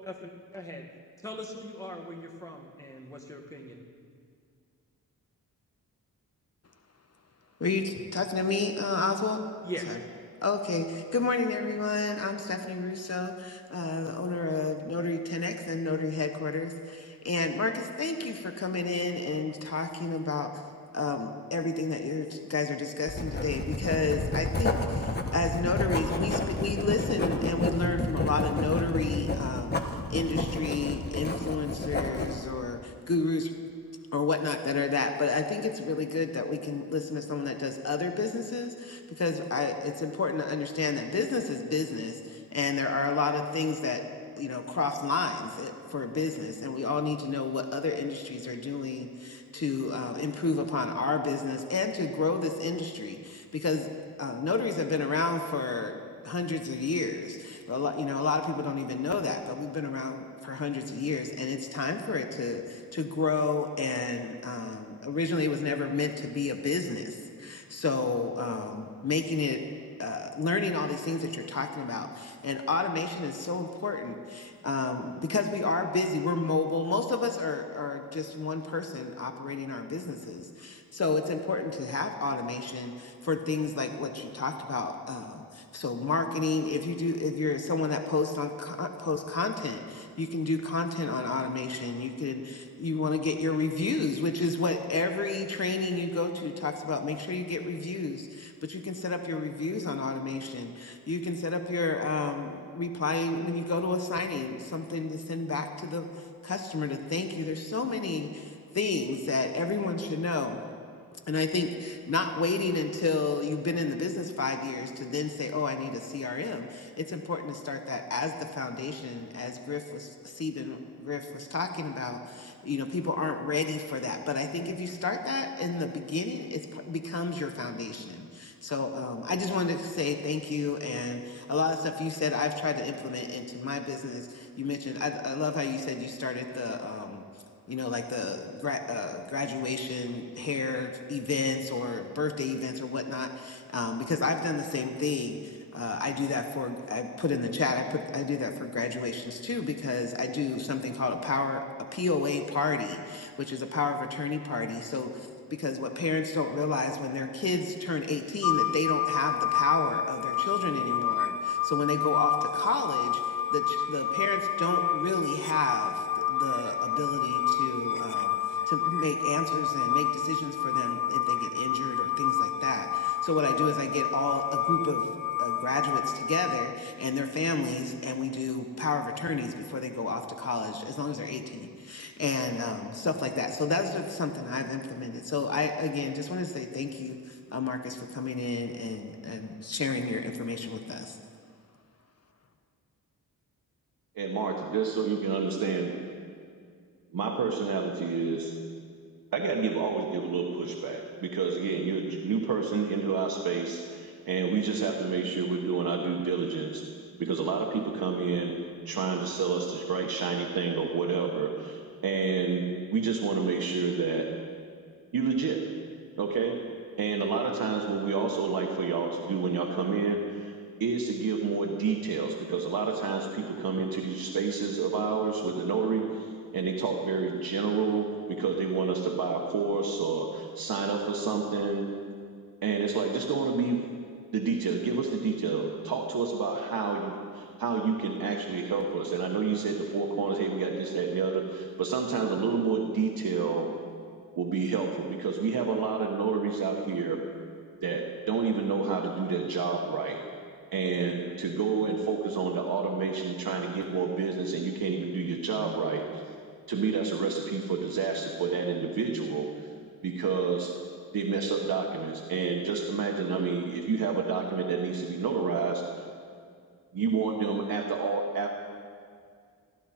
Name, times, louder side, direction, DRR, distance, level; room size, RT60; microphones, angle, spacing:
voice 1, 0.1-0.9 1.2-3.8 9.6-10.0, equal, 10° left, 2 dB, 2.0 m, -40 dB
voice 2, 7.6-9.4 9.9-10.0 10.4-20.6 20.9-29.8 30.1-33.5 34.1-44.0 44.4-53.9 54.2-56.0 56.2-69.6 70.0-110.6 111.3-137.2 137.7-175.1 175.4-191.2, left 4 dB, 45° left, 7 dB, 1.0 m, -31 dB
Writing, 23.1-32.4, left 2 dB, 30° left, 1.3 m, -31 dB
sound 1, 158.4-176.7, left 11 dB, 65° left, 0.9 m, -29 dB
voice 3, 194.2-195.9 197.1-198.5 199.3-206.8 207.2-208.6 208.8-214.3 215.1-215.6 216.2-216.6 217.0-220.5 220.8-231.9 232.6-233.9 234.3-243.7 244.4-247.2 247.8-250.2 250.7-256.2 256.7-259.7 260.0-260.7 261.1-266.0 266.9-268.5, right 5 dB, 75° right, 1 dB, 1.2 m, -29 dB
17.5 x 15.0 x 4.3 m, 2.1 s
cardioid pair, 70°, 36 cm